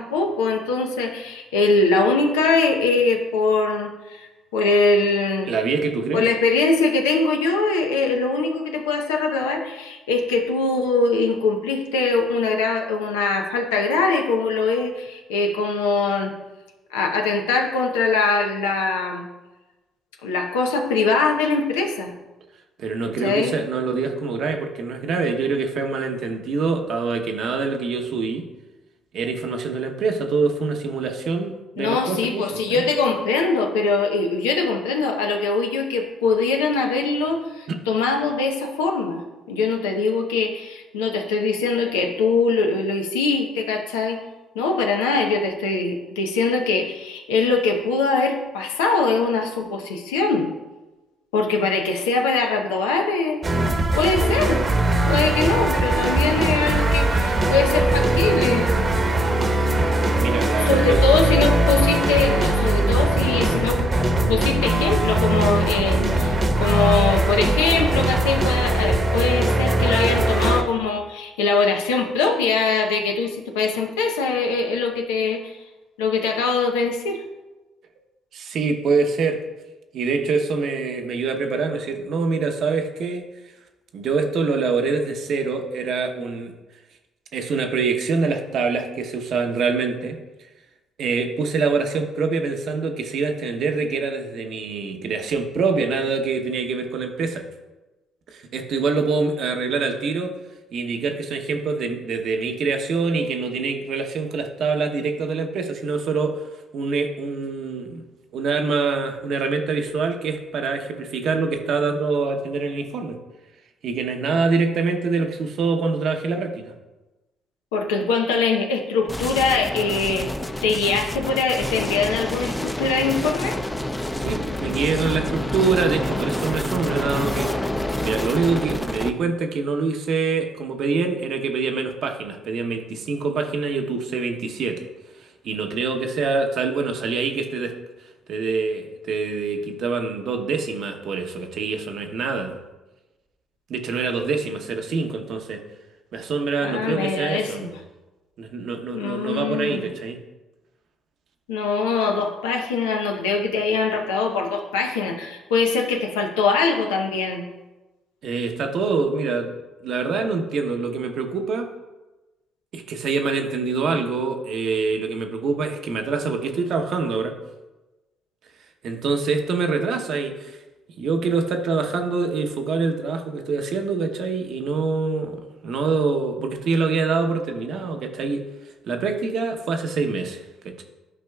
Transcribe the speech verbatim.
Tampoco, entonces el, la única eh, por, por, el, la vía que tú crees. Por la experiencia que tengo yo, eh, eh, lo único que te puede hacer reprobar es que tú incumpliste una, una falta grave, como lo es eh, como a, atentar contra la, la, las cosas privadas de la empresa. Pero no creo ¿sí? que sea, no lo digas como grave, porque no es grave. Yo creo que fue un malentendido, dado de que nada de lo que yo subí era información de la empresa, todo fue una simulación. De no, sí, pues sí, yo te comprendo, pero yo te comprendo a lo que voy yo, que pudieran haberlo tomado de esa forma. Yo no te digo que, no te estoy diciendo que tú lo, lo hiciste, ¿cachai? No, para nada, yo te estoy diciendo que es lo que pudo haber pasado, es una suposición. Porque para que sea para reprobar, eh, puede ser, puede que no, pero también es algo que puede ser factible. Sobre todo si no pusiste, sobre todo si no pusiste ejemplos, como, eh, como por ejemplo, casi puede, puede ser que lo hayan tomado como elaboración propia de que tú hiciste para esa empresa, es, es lo que te, lo que te acabo de decir. Sí, puede ser. Y de hecho eso me, me ayuda a prepararme, es decir, no, mira, ¿sabes qué? Yo esto lo elaboré desde cero, era un, es una proyección de las tablas que se usaban realmente. Eh, puse elaboración propia pensando que se iba a entender de que era desde mi creación propia, nada que tenía que ver con la empresa. Esto igual lo puedo arreglar al tiro e indicar que son ejemplos de, de, de mi creación y que no tienen relación con las tablas directas de la empresa, sino solo un... un Una, arma, una herramienta visual que es para ejemplificar lo que estaba dando a entender en el informe y que no es nada directamente de lo que se usó cuando trabajé en la práctica. Porque en cuanto a la estructura, eh, ¿te guiaste por ahí? ¿Te enviaron alguna estructura de informe? Sí, me guiaron la estructura, de hecho por eso me asombra, nada que mira, lo único que me di cuenta que no lo hice como pedían era que pedían menos páginas, pedían veinticinco páginas y yo usé veintisiete y no creo que sea, bueno, salía ahí que este Te, de, te de, quitaban dos décimas por eso, ¿cachai? Y eso no es nada. De hecho no era dos décimas, cero coma cinco, entonces me asombra, ah, no creo que sea eso. No, no, no, no, no va por ahí, ¿cachai? No, dos páginas, no creo que te hayan rotado por dos páginas. Puede ser que te faltó algo también. Eh, está todo, mira, la verdad no entiendo. Lo que me preocupa es que se haya malentendido algo. Eh, lo que me preocupa es que me atrasa porque estoy trabajando ahora. Entonces esto me retrasa y yo quiero estar trabajando, enfocado en el trabajo que estoy haciendo, ¿cachai? Y no, no porque esto ya lo había dado por terminado, ¿cachai? La práctica fue hace seis meses, ¿cachai?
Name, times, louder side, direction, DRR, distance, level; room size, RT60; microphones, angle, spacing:
voice 1, 0.0-5.5 6.1-16.3 16.9-19.3 20.2-22.1 23.2-23.5 31.8-39.2 39.5-44.2 44.5-50.5 51.3-53.4 54.0-54.6 55.1-58.7 60.6-63.9 64.3-75.5 76.0-77.2 117.7-120.3 120.6-123.6 146.6-147.7 148.9-149.9 151.5-157.5, left 4 dB, 90° left, 3 dB, 0.8 m, -22 dB
voice 2, 5.4-6.3 22.8-28.5 29.1-32.8 37.7-37.8 60.2-61.0 78.3-79.4 79.9-83.2 83.9-86.5 87.3-90.2 91.0-97.4 98.3-100.4 100.7-106.5 106.7-108.0 108.3-113.2 113.8-116.6 124.2-127.5 128.0-134.8 135.2-137.7 138.3-142.6 143.7-145.6 146.1-147.7 148.4-150.2 158.2-159.5 159.8-161.7 162.7-167.3 168.8-170.6 171.0-178.5 178.8-180.8, right 4 dB, 65° right, 5 dB, 0.8 m, -25 dB
sound 1, 53.4-70.6, right 1 dB, 40° right, 1.0 m, -20 dB
sound 2, 119.1-129.1, left 1 dB, 15° left, 0.6 m, -28 dB
11.0 x 5.0 x 2.3 m, 1.1 s
hypercardioid pair, 55°, 0 cm